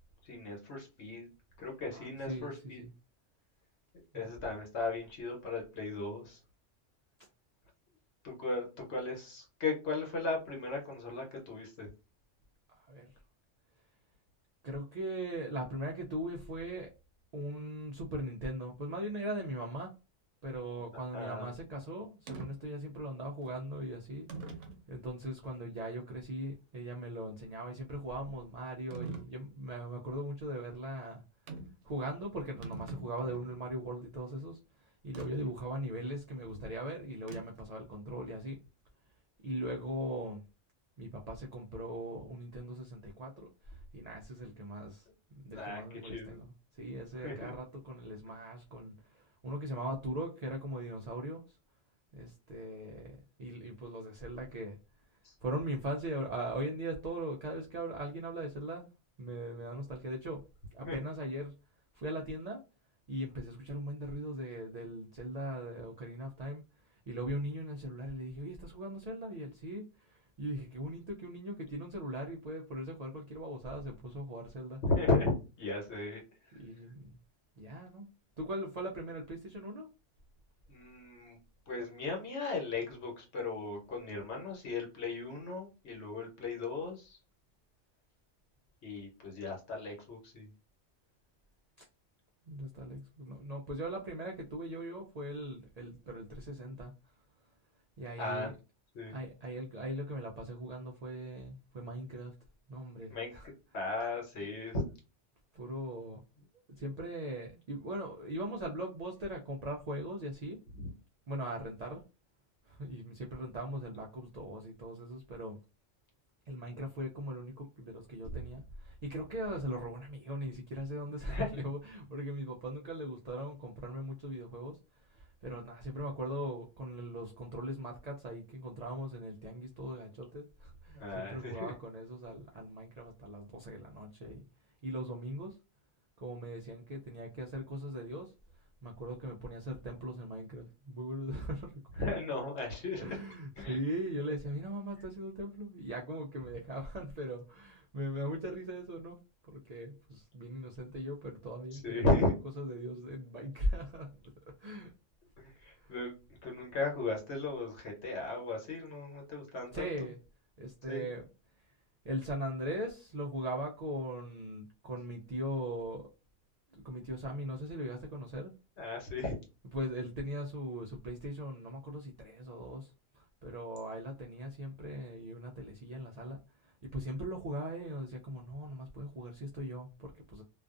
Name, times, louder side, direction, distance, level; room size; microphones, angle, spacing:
voice 1, 0.2-1.3 1.6-2.8 4.1-6.4 8.2-11.9 21.1-21.5 45.5-46.4 47.2-47.5 55.2-55.3 60.8-61.0 74.8-76.2 80.7-81.4 81.7-87.2 88.8-90.5 98.2-98.5 98.9-99.2 103.1-103.3 103.7-104.8 110.8-110.9 121.2-121.5 130.9-131.7 142.0-143.2 143.6-143.8 151.7-152.3 155.4-156.1 156.4-159.9 160.9-161.1 168.8-169.3, left 3 dB, 70° left, 1.1 m, -36 dB
voice 2, 1.9-2.9 4.1-4.3 12.7-13.1 14.6-16.9 17.3-19.9 20.4-24.3 24.9-31.2 31.8-38.6 39.4-40.4 41.0-51.6 52.1-54.8 55.4-58.9 59.2-60.4 60.7-61.5 61.9-62.6 63.1-66.6 67.1-74.8 76.5-77.2 77.6-78.1 78.4-79.9 91.8-91.9 92.5-96.9 98.0-98.5 99.1-102.3 102.7-103.5 105.5-106.2 106.8-110.6 111.3-112.0 112.7-115.6 116.5-124.8 125.1-134.4 134.8-135.6 136.2-138.3 138.8-142.0 143.0-149.2 149.5-152.1 152.6-154.2 154.6-154.9 155.6-155.9 159.7-160.2 160.6-161.2 162.0-166.1 166.7-168.5 169.7-176.4 176.6-180.4, right 1 dB, 70° right, 0.3 m, -40 dB
sound 1, 22.3-22.5 23.4-23.5 24.3-24.8 25.4-25.5 28.9-29.3 31.5-31.8 32.2-32.3 32.5-33.6 35.1-35.3 37.3-37.7, right 4 dB, 90° right, 0.9 m, -43 dB
2.4 x 2.3 x 2.4 m
omnidirectional pair, 1.2 m